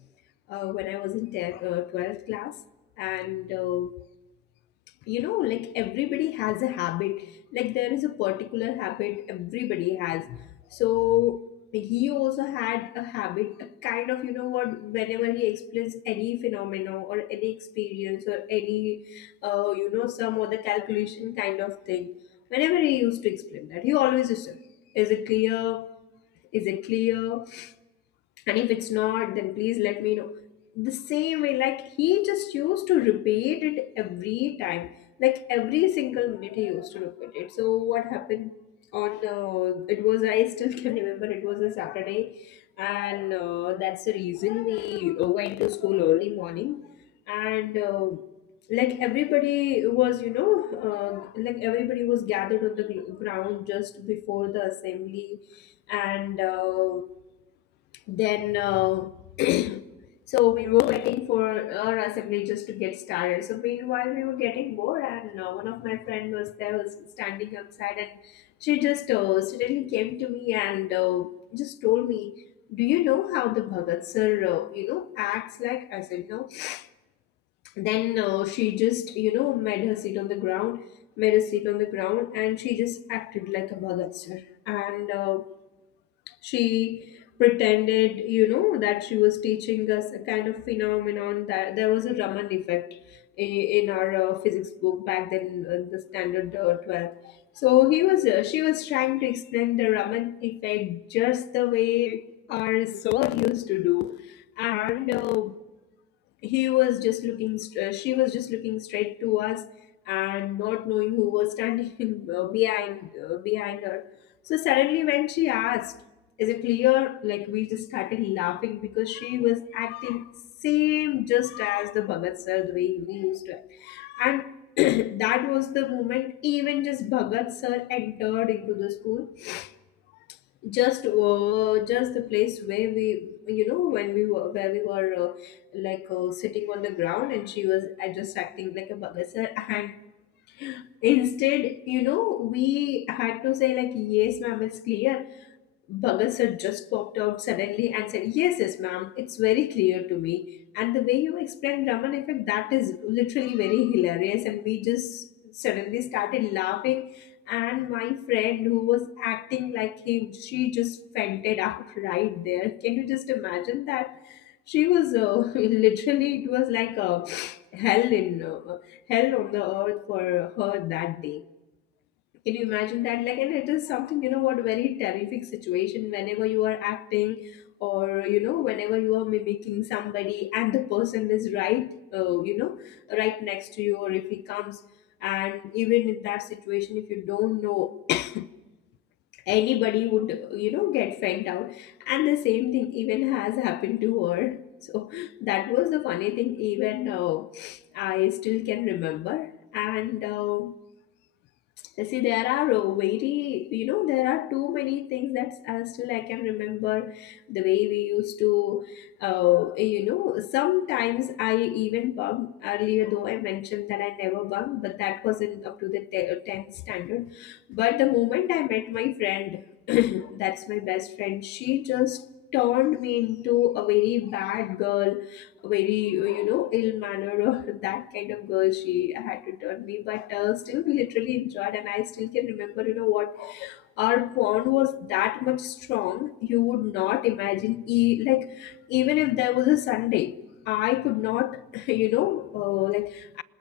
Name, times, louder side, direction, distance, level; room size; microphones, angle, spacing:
voice 1, 0.5-2.6 3.0-3.9 5.1-10.4 10.7-22.1 22.5-24.6 24.9-25.9 26.5-27.7 28.5-30.4 30.8-34.9 35.2-38.5 38.9-46.8 47.3-48.2 48.7-55.4 55.9-57.0 58.1-59.1 59.4-59.9 60.3-68.2 68.6-72.4 72.7-76.9 77.8-80.9 81.2-85.5 86.3-87.1 87.4-92.9 93.4-97.2 97.6-102.2 102.5-104.2 104.6-105.6 106.4-109.7 110.1-114.1 114.5-116.0 116.4-120.3 120.6-129.7 130.6-140.0 140.6-145.3 145.9-150.4 150.7-155.3 155.6-164.4 164.7-168.8 169.1-171.4 172.5-177.5 177.8-184.8 185.2-188.5 189.5-194.6 194.9-200.8 202.0-219.6 219.9-222.2 222.5-240.4 240.7-243.4, left 16 dB, 85° left, 0.7 m, -26 dB
26.5 x 19.5 x 9.0 m
cardioid pair, 110°, 17 cm